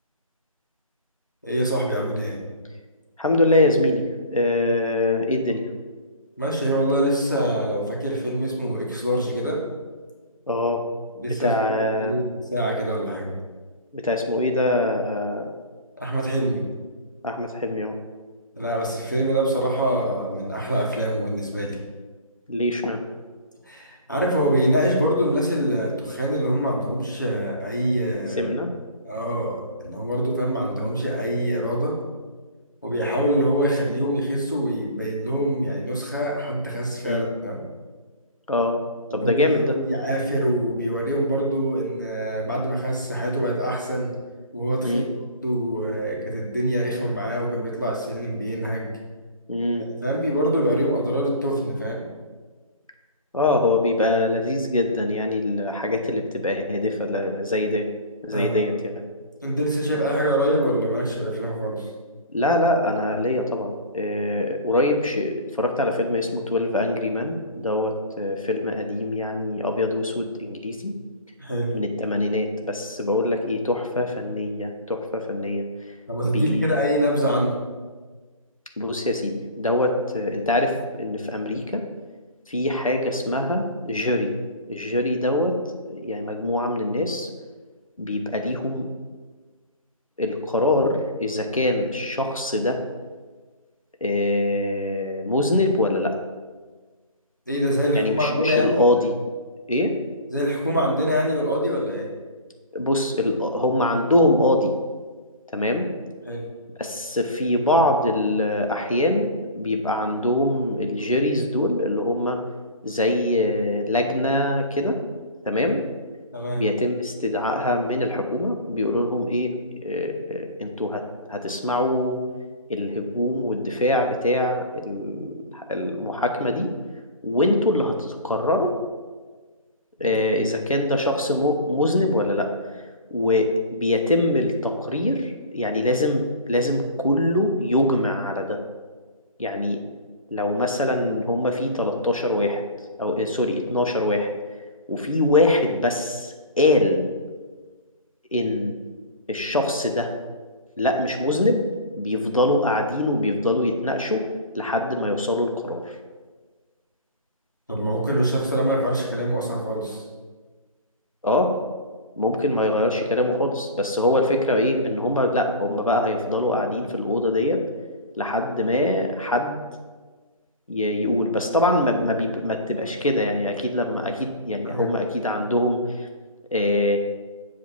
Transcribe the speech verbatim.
ايه يا صاحبي عامل ايه؟ الحمد لله يا زميلي. آه، ايه الدنيا؟ ماشي والله لسه. فاكر فيلم اسمه اكس لارج كده. اه. لسه بتاع اتفرج عليه من ساعة كده ولا حاجة. بتاع اسمه ايه ده؟ آه، أحمد حلمي. احمد حلمي اهو. لا بس الفيلم ده بصراحة من أحلى أفلامه بالنسبة لي. ليه اشمعنى؟ عارف هو بيناقش برضو الناس التخان اللي هم ما عندهمش أي سمنة. اه اللي هم برضو فاهم ما عندهمش أي إرادة. وبيحاول اللي هو يخليهم يخسوا ويبين لهم يعني نسخة حد خس مم. فعلا فاهم. اه. طب ده جامد ده. وبيخليه يعافر وبيوريهم برضو ان بعد ما خس حياته بقت احسن. وهو مم. تخين برضو كانت الدنيا رخمة معاه وكان بيطلع السلم بينهج. مم. يعني فاهم بي برضو بيوريهم اضرار التخن فاهم. اه، هو بيبقى لذيذ جدا يعني الحاجات اللي بتبقى هادفة ل- زي ده، زي اه ديت يعني. انت لسه شايف اي حاجة قريب ولا مالكش في الافلام خالص؟ لا لا، انا ليا طبعا. آه، قريب ش- اتفرجت على فيلم اسمه اتناشر انجري مان دوت. آه، فيلم قديم يعني ابيض واسود انجليزي حلو. من التمانينات، بس بقول لك ايه، تحفة فنية تحفة فنية. طب ما تديني كده بي... اي نبذة عنه. بص يا سيدي دوت. انت عارف ان في امريكا في حاجة اسمها جوري. الجوري دوت يعني مجموعة من الناس بيبقى ليهم القرار اذا كان الشخص ده آه، مذنب ولا لا. ايه ده زي يعني الحكومة مش عندنا مش يعني؟ القاضي. ايه. زي الحكومة عندنا يعني والقاضي ولا ايه؟ بص ال- هم عندهم قاضي، تمام. حلو. بس في بعض الأحيان بيبقى عندهم الجيريز دول اللي هم زي لجنة كده، تمام. حلو. تمام. بيتم استدعائها من الحكومة، بيقولوا لهم ايه، آه، آه، انتوا هت- هتسمعوا الهجوم والدفاع بتاع ال- المحاكمة دي، وانتوا اللي هتقرروا آه، إذا كان ده شخص م- مذنب ولا لأ. وبيتم التقرير يعني لازم لازم كله يجمع على ده. يعني لو مثلا هما في تلتاشر واحد، أو آه، سوري اتناشر واحد، وفي واحد بس قال إن الشخص ده لأ مش مذنب، بيفضلوا قاعدين وبيفضلوا يتناقشوا لحد ما يوصلوا لقرار. طب ما ممكن الشخص ده ما يغيرش كلامه اصلا خالص. اه، ممكن ما يغيرش كلامه خالص، بس هو الفكرة ايه، ان هما لا هما بقى هيفضلوا قاعدين في الأوضة ديت لحد ما حد ي- يقول. بس طبعا ما ما, بيب... ما تبقاش كده يعني، اكيد لما اكيد يعني هما اكيد عندهم آه،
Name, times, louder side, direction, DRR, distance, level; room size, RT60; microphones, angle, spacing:
voice 1, 1.4-2.4 6.4-9.6 11.2-13.3 16.0-16.6 18.6-21.8 23.7-28.5 29.0-32.0 32.8-37.6 39.1-44.1 44.5-45.1 45.4-48.9 50.0-52.0 58.3-58.6 59.4-61.9 71.4-71.7 76.1-77.6 97.5-99.0 100.3-102.1 106.2-106.5 115.7-115.8 116.3-116.6 130.0-130.1 157.7-160.0 174.6-174.9, equal, 30° left, -3 dB, 1.1 m, -24 dB
voice 2, 3.2-4.1 4.3-5.6 10.5-10.8 11.2-12.2 13.9-15.5 17.2-18.0 22.5-23.0 28.4-28.7 37.0-37.3 38.5-38.8 39.1-39.7 44.8-45.0 49.5-49.9 53.3-57.9 58.3-59.0 62.3-70.9 71.7-75.7 76.2-76.7 78.8-81.8 82.5-84.3 84.7-85.6 85.9-87.3 88.0-88.9 90.2-92.8 94.0-96.1 97.9-99.1 99.7-99.9 102.7-104.7 105.5-105.9 106.8-109.3 109.6-112.4 112.8-115.0 115.5-115.8 116.6-119.5 119.8-121.0 121.3-122.2 122.7-126.7 127.2-128.8 130.0-132.5 133.1-138.6 139.4-139.8 140.3-142.6 143.0-144.3 144.9-147.0 148.3-148.8 149.3-150.1 150.8-151.6 152.0-154.2 154.5-155.9 161.2-161.5 162.2-167.6 168.2-169.6 170.7-176.1 176.5-177.0, left 1 dB, 65° left, 4 dB, 0.9 m, -23 dB
7.4 x 2.8 x 6.0 m, 1.4 s
figure-of-eight pair, 180°, 18 cm